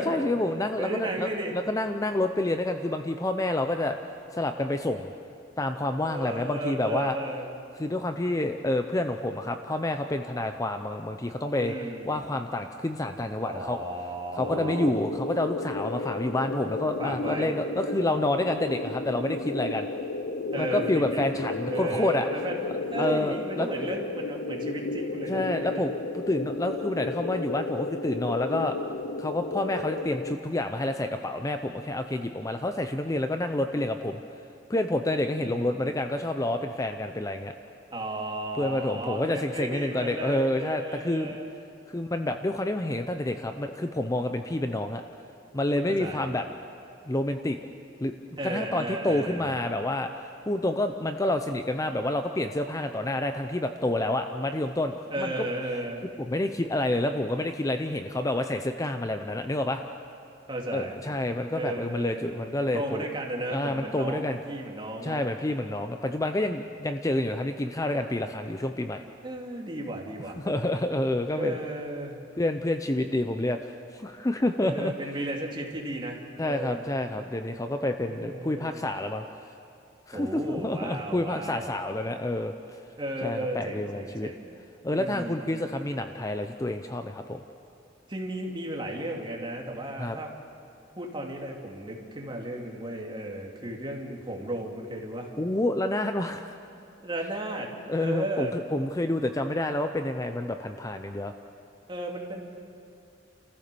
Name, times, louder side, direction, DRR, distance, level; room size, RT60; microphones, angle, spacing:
voice 1, 0.0-4.0 4.3-5.1 5.6-7.2 7.8-11.7 12.1-13.8 14.4-19.9 20.6-22.3 23.0-23.7 25.3-28.7 29.2-34.2 34.7-37.5 38.6-41.4 41.9-45.0 45.5-46.4 47.1-47.6 48.0-48.1 48.4-50.1 50.5-55.5 56.2-59.8 60.7-63.1 63.5-64.4 65.0-69.0 70.4-71.6 72.4-74.9 76.4-79.2 80.1-82.5 83.2-84.3 84.8-87.4 90.0-90.2 95.4-96.5 97.9-101.3, left 1 dB, 20° left, 7 dB, 0.6 m, -28 dB
voice 2, 0.8-1.6 6.0-7.5 11.6-12.1 13.4-14.9 17.0-17.5 20.5-25.8 35.4-35.8 37.9-41.5 45.9-46.3 48.4-49.5 55.1-56.1 60.5-61.0 61.5-62.4 62.7-65.2 69.2-70.4 71.4-72.2 74.6-77.0 78.0-78.8 80.1-81.8 83.0-84.5 84.9-85.5 88.1-90.3 91.0-95.3 97.0-97.7 98.0-98.5 101.9-102.4, right 1 dB, 25° right, 0 dB, 2.7 m, -34 dB
sound 1, 14.4-30.3, left 2 dB, 60° left, 0.7 m, -33 dB
30.0 x 14.5 x 6.9 m, 2.6 s
head